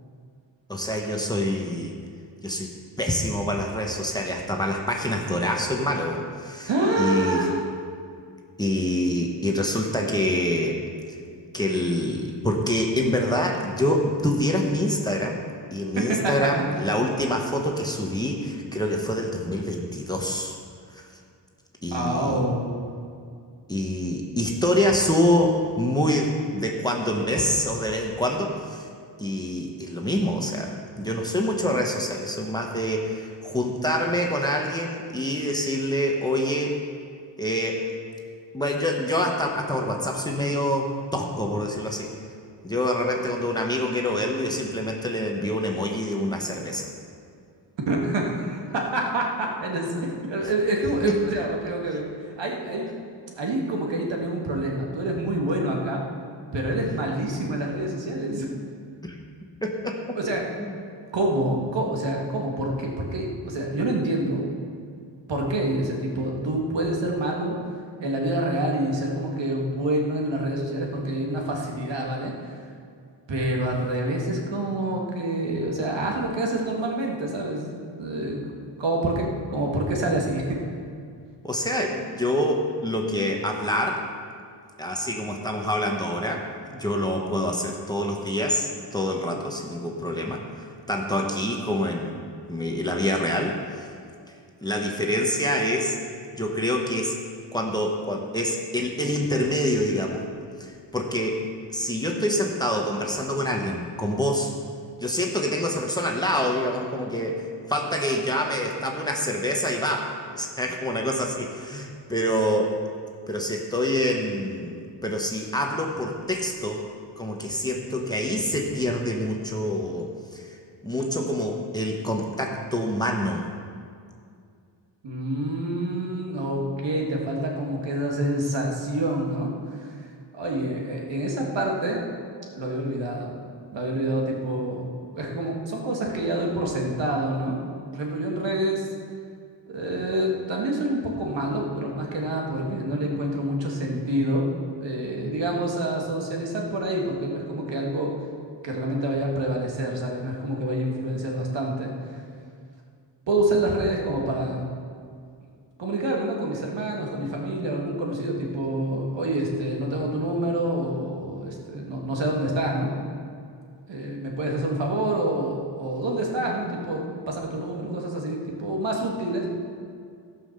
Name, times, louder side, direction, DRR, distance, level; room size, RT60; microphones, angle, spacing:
voice 1, 0.7-1.9 2.4-2.7 3.0-6.7 7.0-7.5 8.6-10.8 11.5-15.4 15.7-20.6 20.9-21.0 21.8-22.4 23.7-28.9 29.2-36.8 37.4-37.8 38.5-42.1 42.6-46.9 50.4-50.5 59.0-59.2 59.6-60.0 60.6-60.7 81.4-84.0 84.8-86.4 86.7-92.1 92.5-93.8 94.6-96.0 96.3-97.1 97.5-100.2 100.6-101.4 101.7-104.5 105.0-107.4 107.7-112.7 113.3-116.8 117.2-120.5 120.8-123.4, left 1 dB, 10° left, 1 dB, 1.0 m, -26 dB
voice 2, 6.6-7.6 16.0-16.5 21.9-22.8 47.9-52.9 53.4-56.0 56.5-58.5 60.1-60.4 61.1-64.4 65.3-67.6 68.0-72.7 73.3-78.4 78.8-80.6 125.0-130.1 130.3-132.0 132.6-133.4 133.7-137.6 137.9-138.9 139.7-144.5 144.8-148.2 148.6-152.2 153.3-154.6 155.8-162.9 163.9-169.5, right 1 dB, 75° right, 0 dB, 2.0 m, -27 dB
16.0 x 5.7 x 6.7 m, 2.3 s
wide cardioid pair, 170°, 44 cm